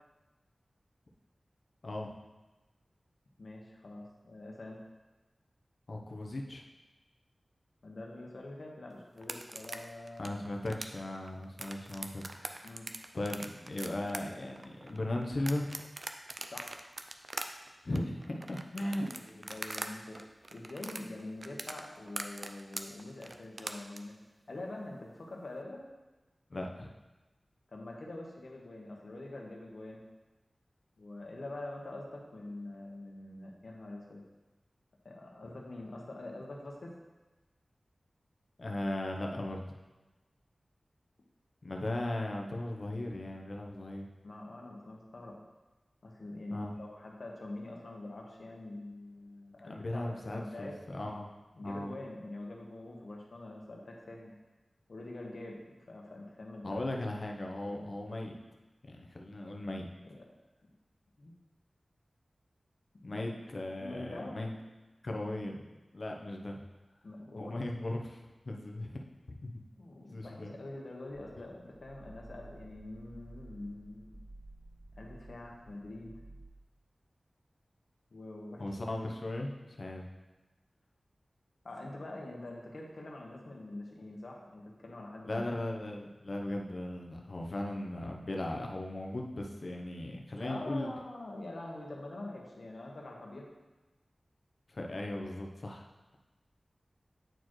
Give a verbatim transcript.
اه. ماشي خلاص، آه، اسأل. هو كوفازيتش. ده السؤال اللي فات، لا مش كوفازيتش ولا. انا سمعتكش ما سمعتكش هو كده. مم. طيب يبقى يعني برناردو سيلفا. صح. ازاي ده مدافع ومدافع اساسي؟ ألابا، انت بتفكر في ألابا؟ لا. طب ما كده وش جاب اجوان، اصل روديجر جاب اجوان، والا بقى لو انت قصدك من من يا نهار اسود، قصدك مين؟ قصدك قصدك فاسكيز؟ آه لا برضه. ما ده يعتبر ظهير يعني بيلعب ظهير. ما انا بس انا مستغرب، اصل يعني اه لو حتى تشاوميني اصلا ما بيلعبش يعني قلب دفاع بيلعب بس ساعات في, هداف، في اه جاب اه اجوان يعني، هو جاب اجوان في برشلونة انا سألتك ساهم، وروديجر جاب ف... فانت فاهم من هقول غير. لك على حاجة، هو هو ميت، يعني خلينا نقول ميت. ميت آه ميليتاو. ميت كرويا. لا مش ده. هو هو ميت برضه بس بس مش وحش ده. قوي للدرجه دي، اصل انت فاهم انا سألت يعني مم، قلب دفاع في مدريد هو ووحش صعب جدا. شوية مش عارف. اه انت بقى يعني انت انت كده بتتكلم على ناس من الناشئين صح؟ يعني انت بتتكلم على حد لا لا من. لا لا لا بجد، لا لا لا. هو فعلا بيلعب، هو موجود بس يعني خلينا نقول. اه يا لهوي، طب ما ده ما لعبش يعني، قصدك على خبير. ف... ايوه بالظبط صح.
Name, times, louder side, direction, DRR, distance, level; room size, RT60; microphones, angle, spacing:
voice 1, 1.8-2.1 5.9-6.6 10.2-12.7 13.1-15.7 17.8-19.1 26.5-26.9 38.6-39.6 41.6-44.1 46.5-46.7 49.7-51.3 51.6-51.9 56.6-58.3 58.8-59.9 63.0-64.5 65.0-65.6 65.9-66.6 67.4-69.0 69.4-69.6 70.1-70.5 71.4-71.5 78.6-80.0 85.3-90.9 94.7-95.9, left 1 dB, 55° left, 1 dB, 0.8 m, -37 dB
voice 2, 3.4-4.8 7.8-10.3 12.6-12.9 16.5-16.7 18.8-20.2 20.5-24.1 24.5-25.8 27.7-30.0 31.0-34.2 35.0-36.9 44.2-45.4 46.0-50.8 51.6-54.3 54.9-56.7 57.7-57.8 60.0-60.2 60.6-60.7 61.2-61.3 63.1-63.3 63.8-64.4 67.0-67.6 67.9-68.0 69.8-74.2 75.0-76.2 78.1-78.7 81.6-85.4 90.4-93.5, left 2 dB, 70° left, -1 dB, 1.1 m, -45 dB
sound 1, 9.2-19.9 20.1-24.0, right 2 dB, 50° right, 0.4 m, -42 dB
sound 2, 71.1-76.4, right 2 dB, 25° right, 1.4 m, -53 dB
9.0 x 4.4 x 3.1 m, 1.1 s
wide cardioid pair, 75°, 0 cm